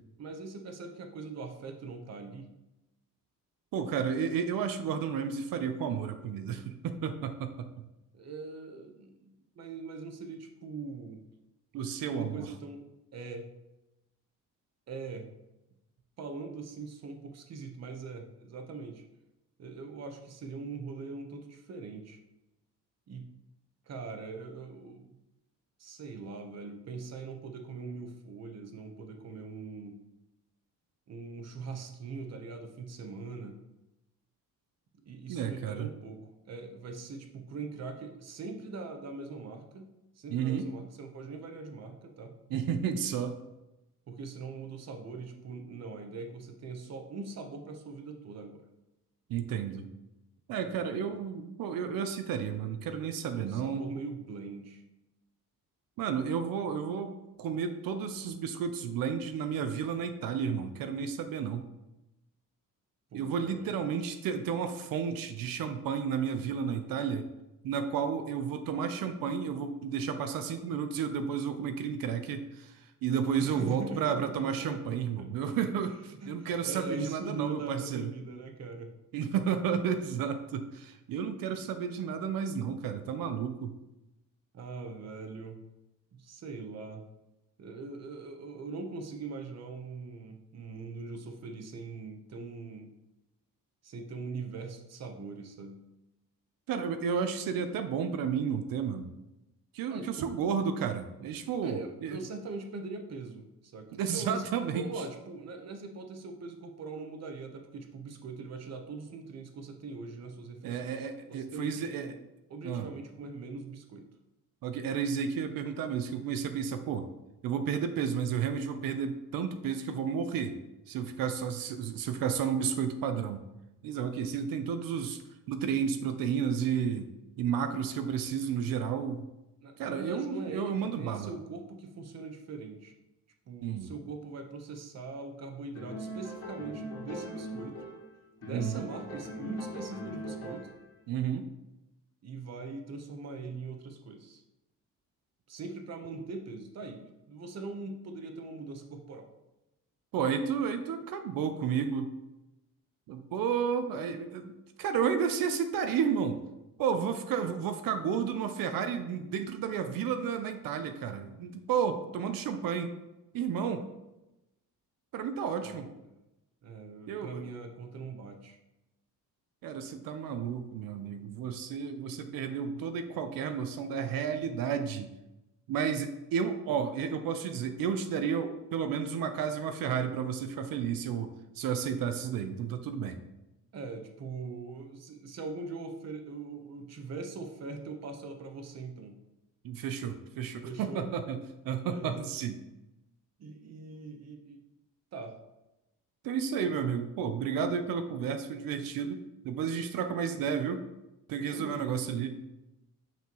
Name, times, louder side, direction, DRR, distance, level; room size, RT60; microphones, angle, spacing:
voice 1, 0.2-2.5 8.1-11.2 11.9-12.8 13.1-13.5 14.9-15.3 16.2-19.0 19.6-22.2 23.1-23.3 23.9-25.2 25.8-30.0 31.1-33.6 35.0-39.9 40.2-42.3 44.1-48.6 50.6-51.2 53.3-54.8 63.1-63.7 73.4-75.3 76.1-78.9 81.5-81.7 84.5-85.6 86.1-87.0 87.6-92.9 93.8-95.8 99.9-100.3 101.6-112.2 112.5-114.1 129.6-132.9 133.5-137.8 138.4-140.7 142.2-144.4 145.5-149.3 165.6-165.9 166.6-168.6 183.7-189.2 190.6-191.1 191.9-192.3 193.4-194.6 195.1-195.4 201.5-202.0, right 4 dB, 50° right, 5 dB, 0.9 m, -42 dB
voice 2, 3.7-7.7 11.7-12.5 35.3-35.9 40.3-40.7 42.5-43.4 49.3-49.9 50.5-53.9 56.0-61.7 63.1-67.3 67.6-78.1 79.1-83.7 96.7-99.1 99.7-102.2 103.9-105.0 110.6-112.1 112.6-112.9 114.6-117.1 117.4-120.6 120.9-123.5 123.8-125.2 125.5-127.1 127.4-129.2 129.8-131.3 133.6-133.9 138.5-138.9 141.1-141.5 150.1-152.2 153.1-156.4 156.8-162.9 163.3-163.8 165.1-165.9 167.1-167.4 169.6-175.1 175.7-183.2 189.6-192.6 196.2-200.8 201.3-202.4, right 7 dB, 80° right, 8 dB, 0.6 m, -32 dB
sound 1, 135.7-138.1 138.4-140.8, equal, 50° left, 2.0 m, -40 dB
5.9 x 5.7 x 2.9 m, 0.95 s
cardioid pair, 145°, 34 cm